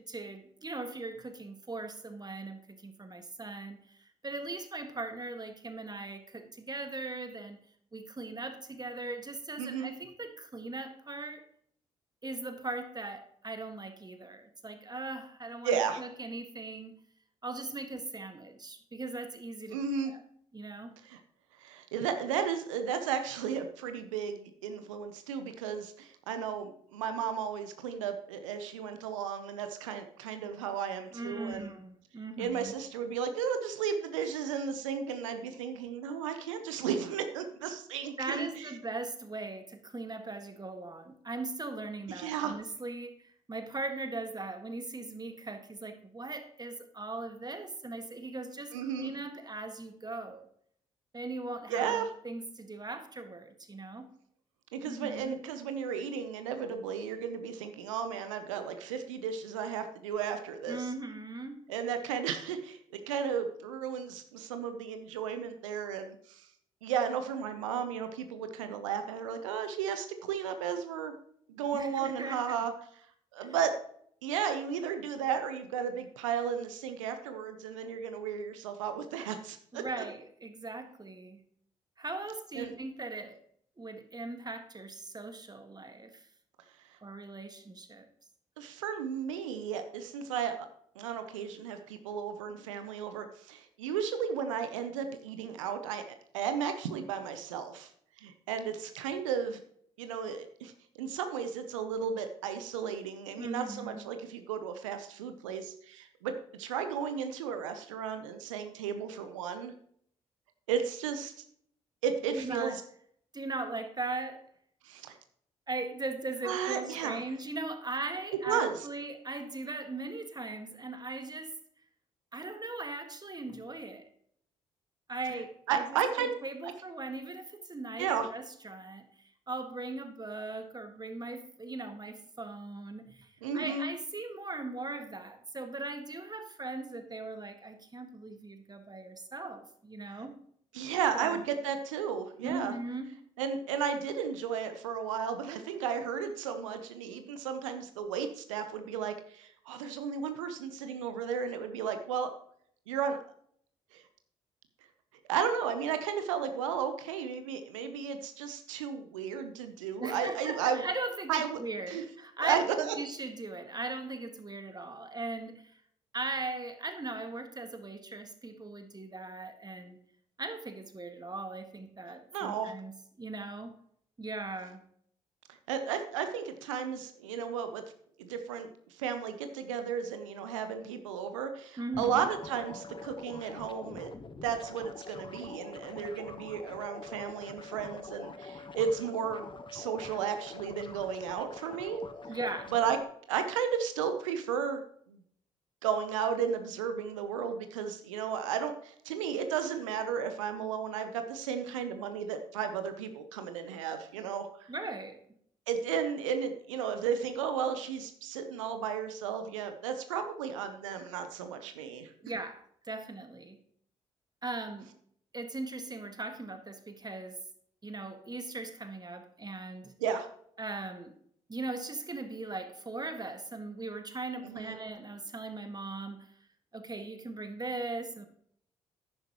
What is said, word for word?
to, you know, if you're cooking for someone, I'm cooking for my son, but at least my partner, like him and I cook together, then we clean up together. It just doesn't, I Mhm. think the cleanup part is the part that I don't like either. It's like, "Ugh, I don't wanna Yeah. cook anything. I'll just make a sandwich," because that's easy to clean Mhm. up, you know? Yeah, that that is uh, that's actually a pretty big influence too, because I know my mom always cleaned up a as she went along, and that's kind kind of how I am too, and Mm, and my mhm. sister would be like, "Oh, just leave the dishes in the sink," and I'd be thinking, "No, I can't just leave them in the sink," That and is the best way to clean up as you go along. I'm still learning that, Yeah. honestly. My partner does that. When he sees me cook, he's like, "What is all of this?" And I say he goes, "Just clean Mhm. up as you go. Then you won't have Yeah. things to do afterwards," you know? Because when and Mhm. 'cause when you're eating, inevitably, you're gonna be thinking, "Oh, man, I've got, like, fifty dishes I have to do after this." Mhm. And that kinda it kinda ruins some of the enjoyment there, and yeah, I know for my mom, you know, people would kinda laugh at her like, "Oh, she has to clean up as we're going along and ha ha." Uh, but yeah, you either do that or you've got a big pile in the sink afterwards, and then you're gonna wear yourself out with that. Right, exactly. How else do you And think that it would impact your social life or relationships? for me, since I, uh, on occasion have people over and family over, usually when I end up eating out, I am actually by myself. And it's kind of, you know, i- in some ways it's a little bit isolating. I mean, not so much Mhm. like if you go to a fast food place, but try going into a restaurant and saying table for one. It's just, it, it Do you not feels, do you not like that? I does does it uh, feel yeah, strange? You know, I it does. actually I do that many times, and I just I don't know, I actually enjoy it. I I, I just I kind say table like, for one, even if it's a nice yeah. restaurant, I'll bring a book or bring my ph you know, my phone. I I hmm see more and more of that. So but I do have friends that they were like, "I can't believe you'd go by yourself," you know? Yeah, I would So get that too. Yeah. mhm. And and I did enjoy it for a while, but I think I heard it so much, and even sometimes the wait staff would be like, "Oh, there's only one person sitting over there," and it would be like, "Well, you're on." I don't know. I mean, I kind of felt like, well, okay, maybe maybe it's just too weird to do. I I I I don't think I it's would. weird. I think I, you should do it. I don't think it's weird at all, and I I don't know, I worked as a waitress, people would do that, and I don't think it's weird at all. I think that no. sometimes, you know Yeah. I, I I think at times, you know what, with different family get-togethers and you know having people over, a lot Mhm. of times the cooking at home, it, that's what it's going to be, and and they're going to be around family and friends, and it's more social actually than going out for me. Yeah. But I I kind of still prefer going out and observing the world because you know I don't. To me, it doesn't matter if I'm alone. I've got the same kind of money that five other people coming in have. You know. Right. And and and it you know, if they think, "Oh, well, she's sitting all by herself," yeah, that's probably on them, not so much me. Yeah, definitely. Um, it's interesting we're talking about this because, you know, Easter's coming up and Yeah. um, you know, it's just gonna be like four of us, and we were trying to plan Mhm. it, and I was telling my mom, "Okay, you can bring this,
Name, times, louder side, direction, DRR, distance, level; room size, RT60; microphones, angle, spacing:
voice 1, 0.0-7.6 7.9-11.5 12.2-17.0 17.4-20.2 20.5-20.9 31.1-32.7 38.2-50.5 51.1-54.1 54.8-55.4 60.7-61.6 71.7-72.7 73.4-73.6 79.7-81.4 82.0-83.4 83.8-86.2 87.0-88.1 103.4-104.0 112.3-112.8 113.3-114.4 115.7-121.5 122.3-124.1 125.1-140.3 141.1-141.4 142.4-143.1 160.0-162.6 162.9-165.8 166.1-170.0 170.4-173.8 174.2-174.8 181.8-182.3 192.3-192.7 204.7-205.2 212.2-213.6 214.4-214.9 215.3-217.4 217.8-219.9 220.6-221.1 221.5-226.3 226.7-228.3, right 3 dB, 25° right, 7 dB, 1.6 m, -39 dB
voice 2, 9.6-9.9 15.6-16.0 19.7-20.1 21.0-21.2 21.6-31.7 32.4-38.7 42.1-42.6 48.7-49.1 51.7-52.1 54.7-60.8 61.7-66.4 66.8-71.1 71.5-72.7 73.3-73.7 74.2-79.8 82.6-82.7 88.6-90.7 91.0-97.9 98.2-99.6 100.0-100.7 101.0-106.3 106.6-109.7 110.7-111.3 112.0-112.8 114.8-115.1 116.4-117.2 118.5-118.7 125.7-126.3 128.0-128.3 133.4-133.8 140.1-140.2 140.7-142.7 143.4-152.3 152.9-153.2 153.9-154.0 155.3-160.8 161.3-161.6 161.9-162.0 162.4-163.0 172.3-172.7 175.7-177.8 178.2-184.1 184.4-189.4 189.7-192.0 192.7-193.0 193.3-194.8 195.1-195.2 195.8-204.7 205.7-212.1 220.0-220.3 224.4-224.7, right 7 dB, 85° right, 8 dB, 0.7 m, -34 dB
sound 1, 181.9-193.0, left 4 dB, 30° left, 1.1 m, -45 dB
10.5 x 9.5 x 3.0 m, 0.64 s
hypercardioid pair, 45°, 16 cm